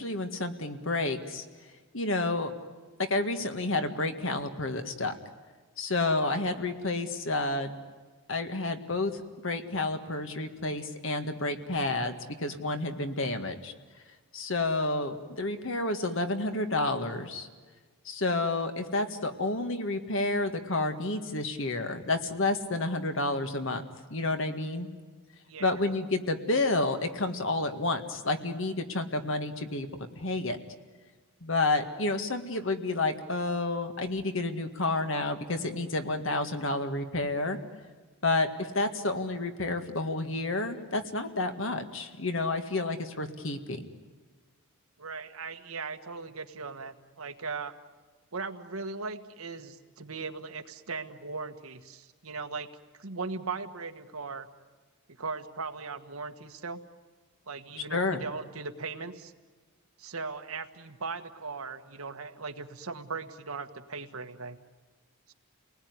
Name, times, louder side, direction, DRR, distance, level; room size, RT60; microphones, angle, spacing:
voice 1, 0.0-1.5 1.9-2.5 3.0-5.1 5.8-7.7 8.3-13.7 14.3-17.5 18.1-23.8 24.1-24.9 25.6-29.9 30.2-30.6 31.4-37.6 38.2-43.9 57.9-58.2, left 2 dB, 60° left, 7 dB, 1.9 m, -30 dB
voice 2, 45.0-47.8 48.3-52.7 53.0-54.5 55.2-56.8 57.5-59.3 60.0-64.6 65.3-65.4, right 4 dB, 80° right, 7 dB, 1.5 m, -38 dB
29.5 x 19.5 x 9.7 m, 1.4 s
head